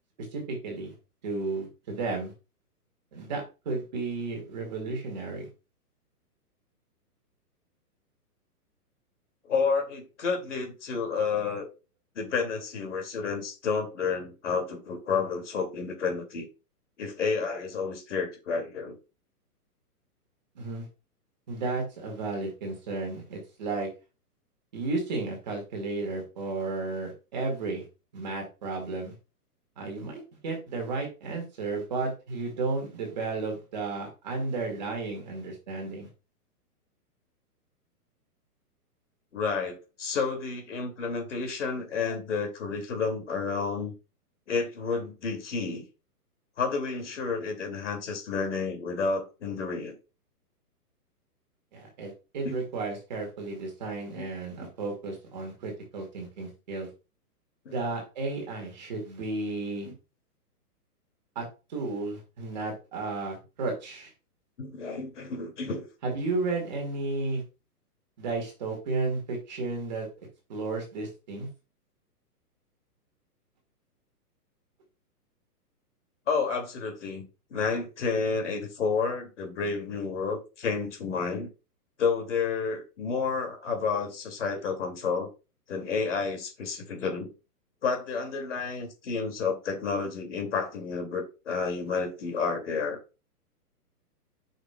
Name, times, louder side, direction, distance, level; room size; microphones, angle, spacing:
voice 1, 0.3-0.9 1.2-2.3 3.1-5.5 20.6-20.9 21.5-23.9 24.7-27.9 28.1-29.1 29.8-36.1 51.7-56.9 57.7-59.9 61.4-64.1 66.0-67.4 68.2-70.1 70.5-71.5, right 3 dB, 25° right, 2.0 m, -33 dB
voice 2, 9.4-11.7 12.1-16.5 17.0-19.0 39.3-43.9 44.5-45.8 46.6-50.0 52.4-52.6 54.1-54.3 54.6-54.7 57.6-57.8 59.9-60.0 64.6-65.9 76.3-81.5 82.0-85.3 85.7-87.3 87.8-93.0, left 5 dB, 50° left, 2.4 m, -30 dB
7.6 x 5.6 x 2.2 m
hypercardioid pair, 180°, 47 cm